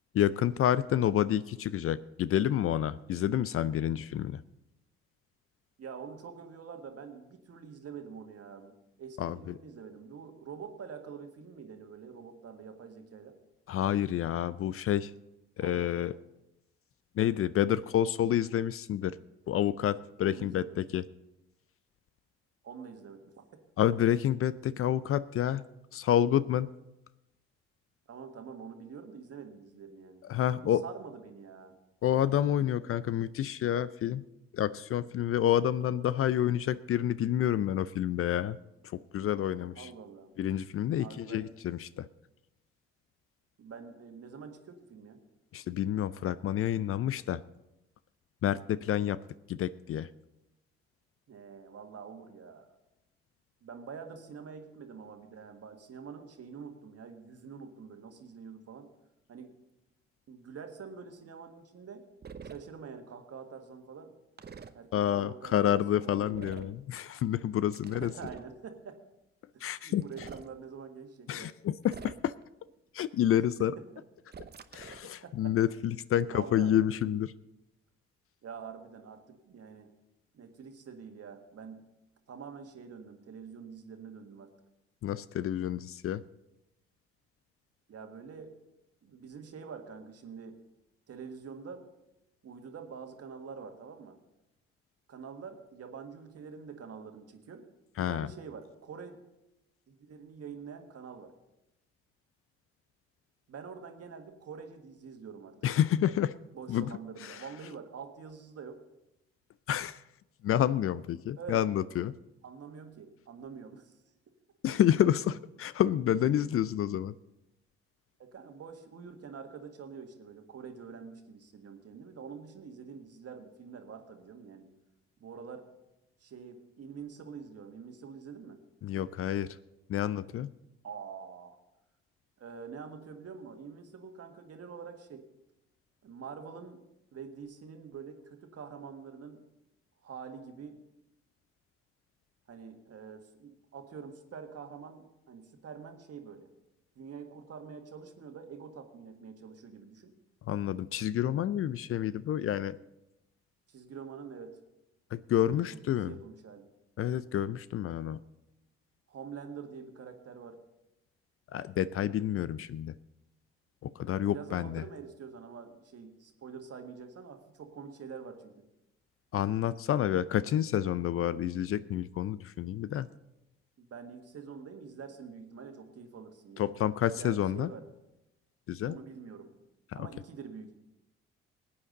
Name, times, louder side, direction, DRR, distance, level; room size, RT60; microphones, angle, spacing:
voice 1, 0.1-4.4 9.2-9.4 13.7-15.1 15.6-16.1 17.2-19.2 19.5-21.0 23.8-25.6 25.9-26.7 30.3-30.8 32.0-34.2 34.5-38.6 38.9-39.9 40.4-42.1 45.5-47.4 48.4-49.2 49.5-50.1 64.9-68.1 69.6-70.1 71.3-72.3 72.9-73.7 74.7-77.3 85.0-86.2 98.0-98.3 105.6-106.4 106.7-106.9 107.2-107.4 109.7-110.0 110.4-112.1 114.6-117.1 128.8-129.6 129.9-130.5 150.5-152.8 155.1-156.1 157.0-158.2 161.5-162.9 163.8-164.8 169.3-173.1 176.6-177.7 178.7-179.0 180.0-180.1, left 11 dB, 45° left, 18 dB, 0.5 m, -29 dB
voice 2, 5.8-13.4 15.6-16.1 20.2-20.8 22.6-23.6 28.1-30.2 30.5-31.8 39.7-40.3 41.0-41.5 43.6-45.2 51.3-52.7 53.6-58.9 59.3-59.6 60.3-62.0 62.4-64.1 64.7-66.6 67.9-69.0 69.5-71.5 75.0-75.6 76.2-76.8 78.4-79.9 80.3-81.9 82.3-84.5 87.9-88.5 89.0-90.6 91.1-91.9 92.4-94.2 95.1-97.6 98.0-99.2 99.9-101.3 103.5-105.6 106.5-108.8 111.4-111.6 112.4-114.0 118.2-124.7 125.2-125.7 126.2-128.6 130.8-131.6 132.4-135.2 136.0-136.8 137.1-139.4 140.0-140.8 142.5-146.5 147.0-150.1 153.7-154.6 155.4-156.7 159.1-160.6 164.1-168.6 173.8-176.7 177.2-177.9 178.8-179.5 179.9-180.8, right 6 dB, 50° right, 5 dB, 1.7 m, -46 dB
sound 1, 62.2-62.6 64.4-64.7 66.3-66.8 67.7-68.5 70.0-70.5 71.8-72.4 74.3-75.1, right 6 dB, 30° right, 0.9 m, -46 dB
19.5 x 8.7 x 3.9 m, 0.91 s
hypercardioid pair, 50°, 31 cm